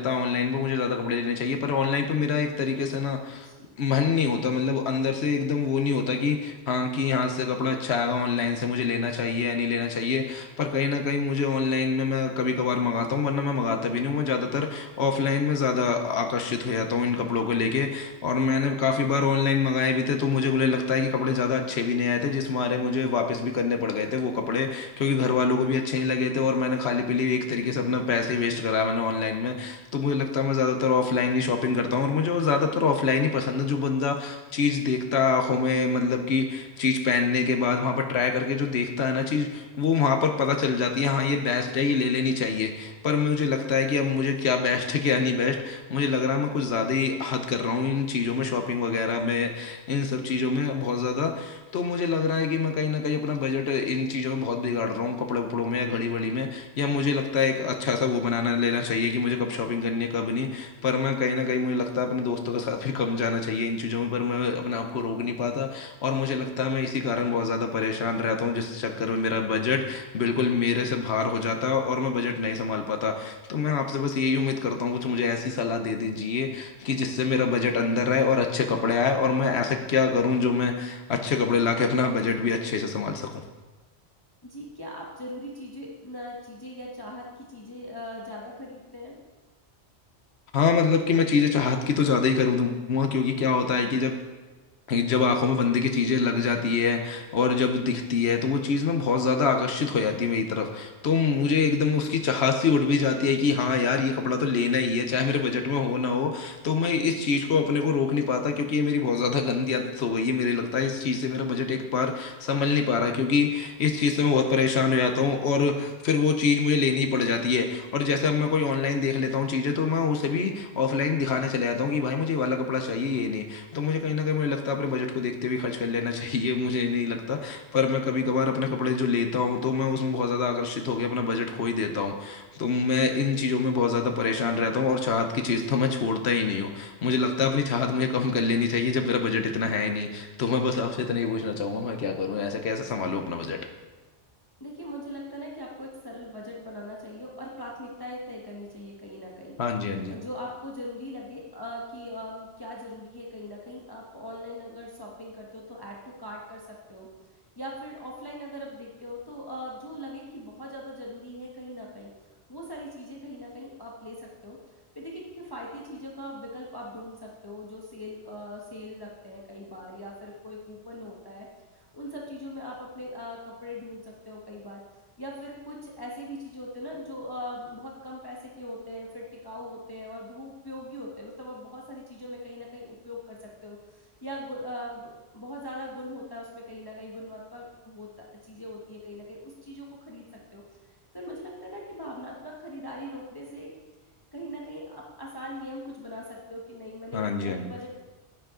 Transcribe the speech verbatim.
Online पे मुझे ज़्यादा कपड़े लेने चाहिए, पर ऑनलाइन पे मेरा एक तरीके से ना मन नहीं होता, मतलब अंदर से एकदम वो नहीं होता कि हाँ, कि यहाँ से कपड़ा अच्छा आएगा, ऑनलाइन से मुझे लेना चाहिए या नहीं लेना चाहिए। पर कहीं न कहीं मुझे ऑनलाइन में मैं कभी-कभार मँगाता हूँ, वरना मैं मँगाता भी नहीं हूँ। मैं ज़्यादातर ऑफ़लाइन में ज़्यादा आकर्षित हो जाता हूँ इन कपड़ों को लेके। और मैंने काफ़ी बार ऑनलाइन मँगाए भी थे, तो मुझे बुरा लगता है कि कपड़े ज़्यादा अच्छे भी नहीं आए थे, जिस मारे मुझे वापस भी करने पड़ गए थे वो कपड़े, क्योंकि घर वालों को भी अच्छे नहीं लगे थे और मैंने खाली-पीली एक तरीके से अपना पैसे ही वेस्ट कराया मैंने ऑनलाइन में। तो मुझे लगता है मैं ज़्यादातर ऑफ़लाइन ही शॉपिंग करता हूँ और मुझे वो ज़्यादातर ऑफ़लाइन ही पसंद है। जो बंदा चीज़ देखता है आँखों में, मतलब कि चीज़ पहनने के बाद वहाँ पर ट्राई करके जो देखता है ना चीज़, वो वहाँ पर पता चल जाती है, हाँ ये बेस्ट है, ये ले लेनी चाहिए। पर मुझे लगता है कि अब मुझे क्या बेस्ट है क्या नहीं बेस्ट, मुझे लग रहा है मैं कुछ ज़्यादा ही हद कर रहा हूँ इन चीज़ों में, शॉपिंग वगैरह में, इन सब चीज़ों में बहुत ज़्यादा। तो मुझे लग रहा है कि मैं कहीं न कहीं अपना बजट इन चीज़ों में बहुत बिगाड़ रहा हूँ, कपड़े-वपड़ों में या घड़ी-वड़ी में। या मुझे लगता है एक अच्छा सा वो बनाना लेना चाहिए कि मुझे कब शॉपिंग करनी है, कब नहीं। पर मैं कहीं न कहीं मुझे लगता है अपने दोस्तों के साथ भी कम जाना चाहिए इन चीज़ों में, पर मैं अपने आप को रोक नहीं पाता और मुझे लगता है मैं इसी कारण बहुत ज़्यादा परेशान रहता हूँ, जिस चक्कर में मेरा बजट बिल्कुल मेरे से बाहर हो जाता है और मैं बजट नहीं सँभाल पाता। तो मैं आपसे बस यही उम्मीद करता हूँ कुछ मुझे ऐसी सलाह दे दीजिए कि जिससे मेरा बजट अंदर रहे और अच्छे कपड़े आए, और मैं ऐसा क्या करूँ जो मैं अच्छे कपड़े ला के अपना बजट भी अच्छे से संभाल सकूँ। जी, क्या आप ज़रूरी चीज़ें ना चीज़ें या चाहत की चीज़ें अ, ज़्यादा खरीदते हैं? हाँ, मतलब कि मैं चीज़ें चाहत की तो ज़्यादा ही खरीदूँगा, क्योंकि क्या होता है कि जब जब आँखों में बंदे की चीज़ें लग जाती है और जब दिखती है तो वो चीज़ ना बहुत ज़्यादा आकर्षित हो जाती है मेरी तरफ। तो मुझे एकदम उसकी चाहत सी उठ भी जाती है कि हाँ यार, ये कपड़ा तो लेना ही है, चाहे मेरे बजट में हो ना हो। तो मैं इस चीज़ को अपने को रोक नहीं पाता, क्योंकि ये मेरी बहुत ज़्यादा गंदी आदत हो गई है। मुझे लगता है इस चीज़ से मेरा बजट एक बार संभल नहीं पा रहा, क्योंकि इस चीज़ से मैं बहुत परेशान हो जाता हूँ और फिर वो चीज़ मुझे लेनी ही पड़ जाती है। और जैसे अब मैं कोई ऑनलाइन देख लेता हूँ चीज़ें, तो मैं उसे भी ऑफलाइन दिखाने चले जाता हूँ कि भाई मुझे ये वाला कपड़ा चाहिए, ये नहीं। तो मुझे कहीं न कहीं मुझे लगता है अपने बजट को देखते हुए खर्च कर लेना चाहिए, मुझे नहीं लगता। पर मैं कभी-कभार अपने कपड़े जो लेता हूँ तो मैं उसमें बहुत ज़्यादा आकर्षित होके अपना बजट खो ही देता हूँ। तो मैं इन चीज़ों में बहुत ज़्यादा परेशान रहता हूँ और चाहत की चीज़ तो मैं छोड़ता ही नहीं हूँ। मुझे लगता है अपनी चाहत मुझे कम कर लेनी चाहिए, जब मेरा बजट इतना है ही नहीं। तो मैं बस आपसे इतना ही पूछना चाहूँगा, मैं क्या करूँ? ऐसे कैसे सँभालूँ अपना बजट? देखिए, मुझे लगता है ना कि आपको एक सरल बजट बनाना चाहिए और प्राथमिकताएँ तय करनी चाहिए कहीं न हाँ जी, हाँ जी। कहीं। जो आपको ज़रूरी लगे अ, कि अ, क्या ज़रूरी है, कहीं न कहीं आप ऑनलाइन अगर शॉपिंग करते हो तो ऐड टू कार्ट कर सकते हो। या फिर ऑफ़लाइन अगर आप देखते हो तो अ, जो लगे कि बहुत ज़्यादा ज़रूरी है कहीं न कहीं, वो सारी चीज़ें कहीं न कहीं आप ले सकते हो। फिर देखिए, किफ़ायती चीज़ों का विकल्प आप ढूँढ सकते हो जो सेल अ, सेल लगते हैं कई बार, या फिर कोई कूपन होता है। उन सब चीज़ों में आप अपने अ, कपड़े ढूँढ सकते हो कई बार। या फिर कुछ ऐसे भी चीज़ें होते हैं ना जो अ, बहुत कम पैसे के होते हैं, फिर टिकाऊ होते हैं और बहु उपयोगी होते हैं। मतलब आप बहुत सारी चीज़ों में कहीं न कहीं उपयोग कर सकते हो। या गु अ, गु बहुत ज़्यादा गुण होता है उसमें, कहीं न कहीं गुणात्मक होता चीज़ें होती हैं कहीं न कहीं, उस चीज़ों को खरीद सकते हो। फिर मुझे लगता है ना कि भावनात्मक खरीदारी रोकने से कहीं न कहीं आप आसान नियम कुछ बना सकते हो कि नहीं, मैंने हाँ जी, हाँ अपना जी। बजट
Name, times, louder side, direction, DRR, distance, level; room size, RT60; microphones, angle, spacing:
voice 1, 0.0-3.5 3.8-83.4 90.5-94.1 94.9-143.6 149.6-150.1 197.1-197.7, left 5 dB, 65° left, 6 dB, 1.2 m, -25 dB
voice 2, 84.4-89.2 144.6-149.6 150.1-157.1 157.6-162.1 162.5-164.6 164.9-171.5 171.7-174.8 175.2-183.4 183.6-190.2 190.5-190.6 191.1-193.7 194.3-197.9, left 1 dB, 20° left, -3 dB, 1.3 m, -40 dB
10.5 x 9.3 x 3.8 m, 1.3 s
omnidirectional pair, 1.2 m